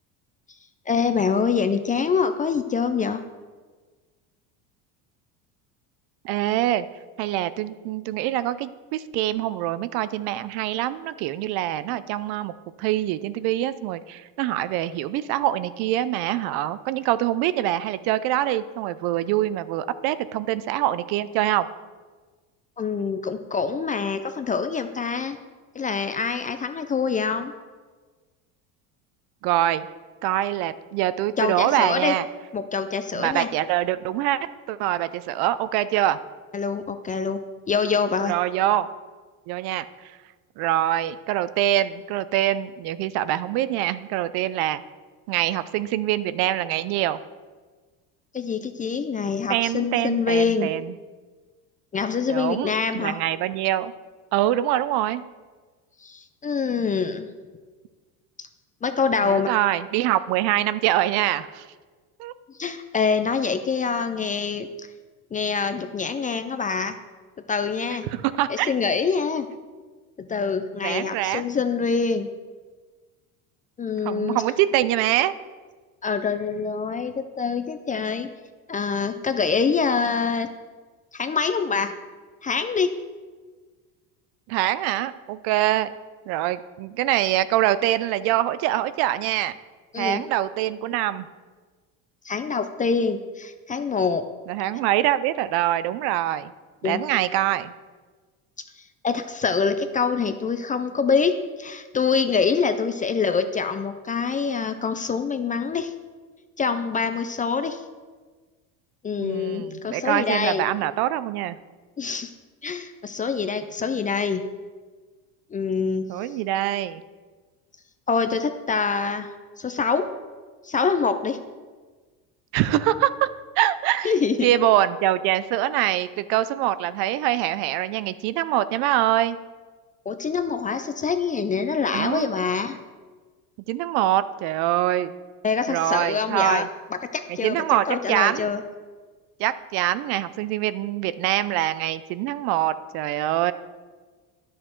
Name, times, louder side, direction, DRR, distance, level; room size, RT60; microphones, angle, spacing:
voice 1, 0.9-3.2 22.8-25.4 25.8-27.5 31.4-32.1 32.5-33.5 36.5-37.4 37.7-38.3 48.3-50.7 51.9-53.2 56.0-57.3 58.4-58.5 58.8-59.5 62.6-64.9 65.3-67.0 67.5-68.1 68.5-69.5 70.2-72.3 73.8-74.4 76.0-78.3 78.7-80.5 81.1-81.9 82.4-82.9 89.9-90.2 92.2-94.2 96.8-97.0 99.0-101.3 101.6-105.9 106.6-107.8 109.0-110.6 112.0-112.3 112.6-114.4 115.5-116.1 118.1-119.3 119.6-120.1 120.6-121.4 124.0-124.5 130.1-132.8 135.4-136.7 137.0-137.6 137.9-138.6, left 5 dB, 20° left, 9 dB, 0.4 m, -25 dB
voice 2, 6.2-6.9 7.2-12.5 12.8-21.7 29.4-29.8 30.2-32.2 33.1-34.4 34.7-36.2 38.3-38.9 39.5-39.8 40.6-44.8 45.3-47.2 49.5-50.9 52.3-53.9 54.3-55.2 59.2-61.6 62.2-62.3 68.1-68.7 70.8-71.4 74.0-75.3 84.5-85.9 86.3-89.5 90.0-91.3 94.5-96.5 96.8-97.7 109.2-111.6 116.1-117.0 122.5-123.3 123.6-124.1 124.4-129.4 131.9-132.3 133.7-135.1 135.7-136.7 137.4-138.5 139.4-143.5, right 13 dB, 60° right, 15 dB, 0.5 m, -24 dB
10.0 x 6.4 x 4.4 m, 1.4 s
supercardioid pair, 100°, 43 cm